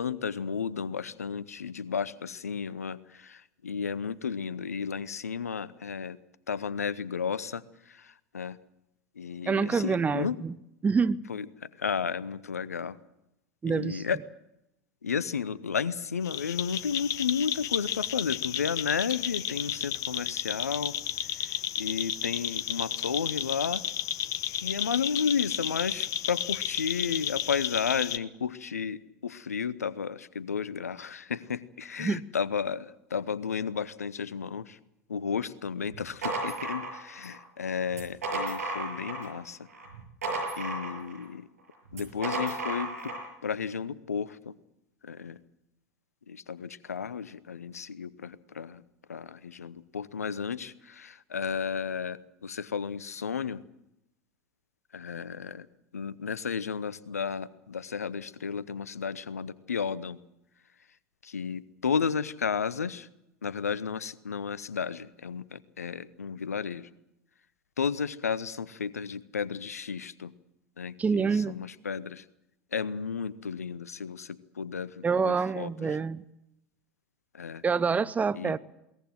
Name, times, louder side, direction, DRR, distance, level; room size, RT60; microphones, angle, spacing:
voice 1, 0.0-6.2 6.5-8.6 9.2-10.4 11.3-13.0 13.6-14.2 15.0-21.0 21.3-23.8 24.6-34.8 35.1-39.7 40.6-41.5 41.9-43.1 43.4-44.5 45.0-45.4 46.3-48.8 49.1-53.6 54.9-55.7 55.9-60.2 61.2-63.1 63.4-66.9 67.8-70.3 70.8-72.2 72.7-76.0 77.3-77.6 78.3-78.5, left 6 dB, 80° left, 18 dB, 0.9 m, -33 dB
voice 2, 9.5-10.5 10.8-11.2 13.6-14.0 32.0-32.2 71.0-71.6 75.0-76.2 77.6-78.6, right 5 dB, 20° right, 16 dB, 0.8 m, -26 dB
sound 1, 16.2-28.2, left 11 dB, 40° left, 1.2 m, -32 dB
sound 2, 35.9-37.4 37.9-39.4 39.7-41.2 41.9-43.3, right 2 dB, 75° right, 7.1 m, -34 dB
22.0 x 18.5 x 7.8 m, 0.86 s
figure-of-eight pair, 80°, 8 cm